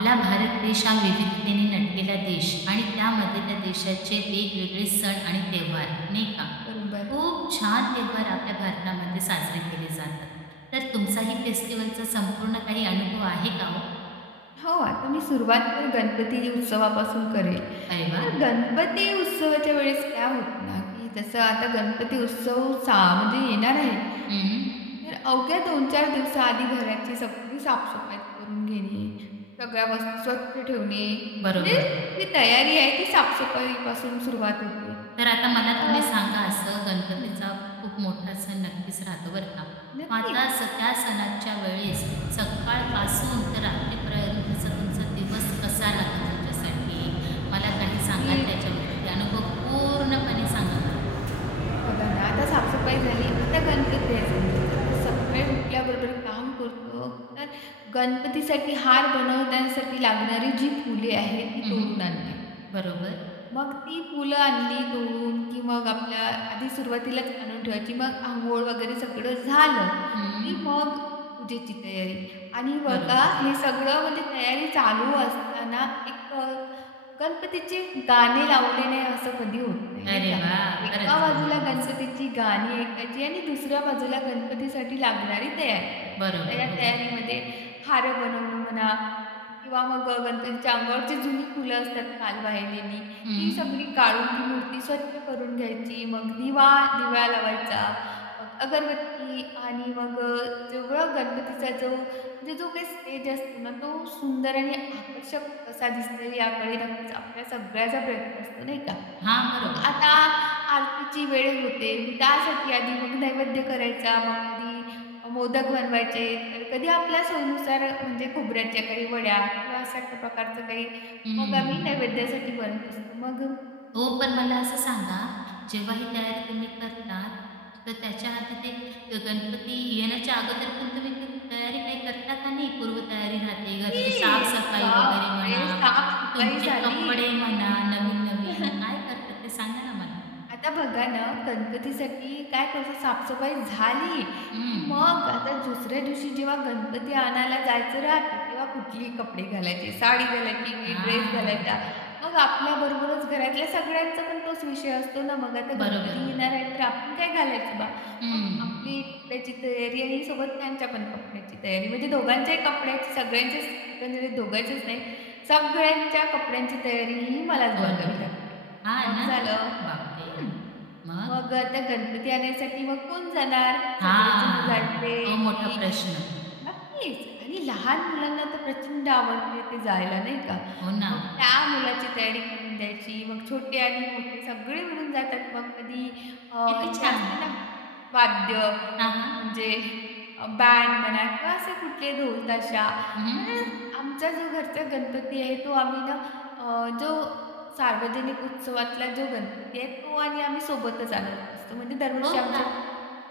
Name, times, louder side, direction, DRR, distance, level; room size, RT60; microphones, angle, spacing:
voice 1, 0.0-6.5 7.1-10.1 10.7-13.8 17.9-18.3 24.3-24.7 31.4-31.9 35.2-37.0 37.4-37.6 37.8-39.7 40.1-42.0 42.3-43.8 44.1-51.0 61.6-62.0 62.7-63.2 70.1-70.6 72.9-73.1 80.0-81.5 86.2-86.9 93.2-93.6 109.2-109.8 121.2-121.8 123.9-125.3 125.7-127.3 127.9-128.7 129.1-131.1 131.5-135.8 136.3-139.2 139.6-140.2 144.5-144.9 150.8-151.7 155.7-156.3 158.2-158.7 167.8-168.2 168.8-169.4 169.8-170.5 171.0-171.3 174.0-174.9 175.2-176.3 180.8-181.2 186.7-186.8 187.0-187.3 189.0-189.3 193.1-193.4 202.2-202.6, right 2 dB, 55° right, 3 dB, 0.9 m, -27 dB
voice 2, 6.7-7.1 14.6-24.3 25.0-27.8 28.1-29.3 29.6-31.2 31.6-31.8 32.2-35.0 35.8-36.1 37.2-37.4 39.9-40.4 47.6-47.8 48.1-48.5 48.8-49.0 51.8-62.4 63.5-70.9 71.4-76.9 77.2-80.4 80.8-89.0 89.6-95.0 95.3-109.0 109.8-121.1 121.4-123.6 133.9-137.2 138.5-138.7 140.5-158.4 158.8-159.0 159.3-163.6 164.0-168.3 169.0-169.7 170.2-170.5 171.3-175.8 176.6-187.6 188.1-188.9 189.4-189.9 190.4-197.3 197.8-202.6, left 3 dB, 35° left, 5 dB, 0.5 m, -26 dB
sound 1, 41.8-55.5, equal, 35° right, 1.3 m, -28 dB
15.5 x 6.9 x 3.4 m, 2.7 s
head